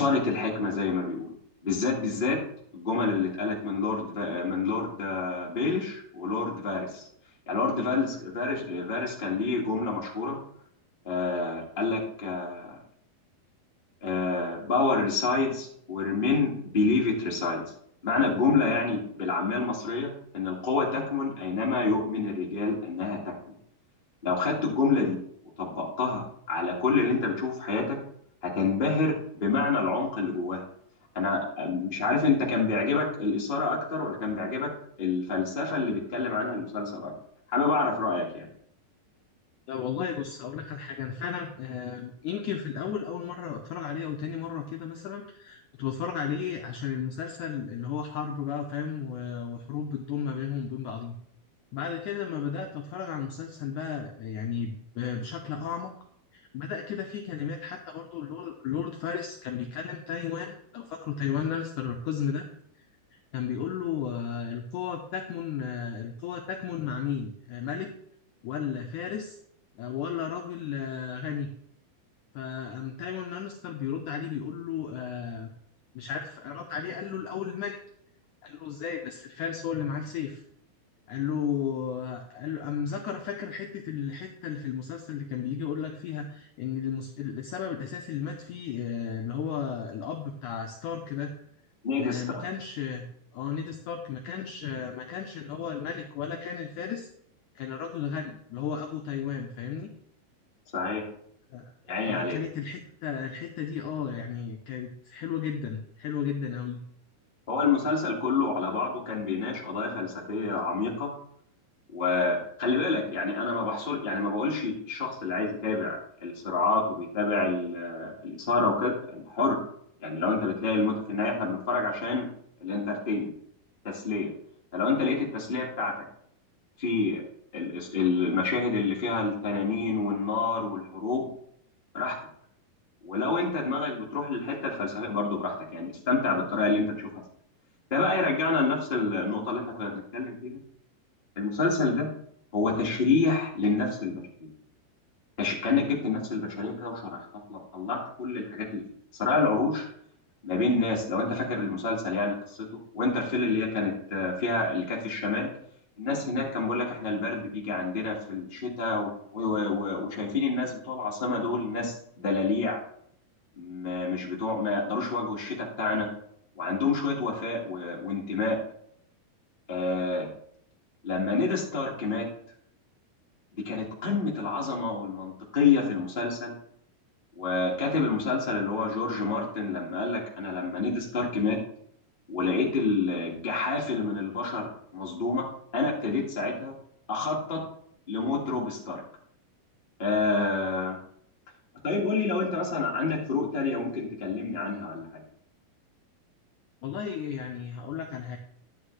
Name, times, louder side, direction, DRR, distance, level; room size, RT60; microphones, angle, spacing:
voice 1, 0.0-1.3 1.6-2.4 2.7-7.0 7.5-10.4 11.0-12.7 14.0-17.6 18.0-23.3 24.2-25.2 25.6-26.2 26.5-28.0 28.4-30.6 31.1-34.7 35.0-37.1 37.5-38.4 91.8-92.4 100.7-101.0 101.9-102.4 107.5-111.1 111.9-119.6 120.0-122.3 122.6-123.3 123.8-124.3 124.7-125.9 126.8-127.2 127.5-131.3 131.9-132.1 133.0-137.2 137.9-140.6 141.3-142.1 142.5-144.5 145.4-147.2 147.5-148.8 149.2-149.9 150.4-152.7 152.9-155.5 156.0-162.8 163.6-166.1 166.5-168.5 169.7-170.3 171.0-172.2 173.6-176.5 177.3-181.6 182.3-185.4 185.7-186.7 187.1-187.6 188.1-189.0 190.0-191.0 191.8-195.2, left 4 dB, 25° left, -3 dB, 1.0 m, -28 dB
voice 2, 39.7-51.2 51.7-55.9 56.3-62.5 63.3-67.9 68.4-69.4 69.8-71.5 72.3-75.5 76.0-77.8 78.4-80.4 81.1-91.3 92.0-93.1 93.3-97.1 97.6-99.9 101.5-101.7 102.1-106.8 196.8-198.4, left 8 dB, 85° left, 3 dB, 1.7 m, -34 dB
11.0 x 9.5 x 3.2 m, 0.70 s
omnidirectional pair, 4.5 m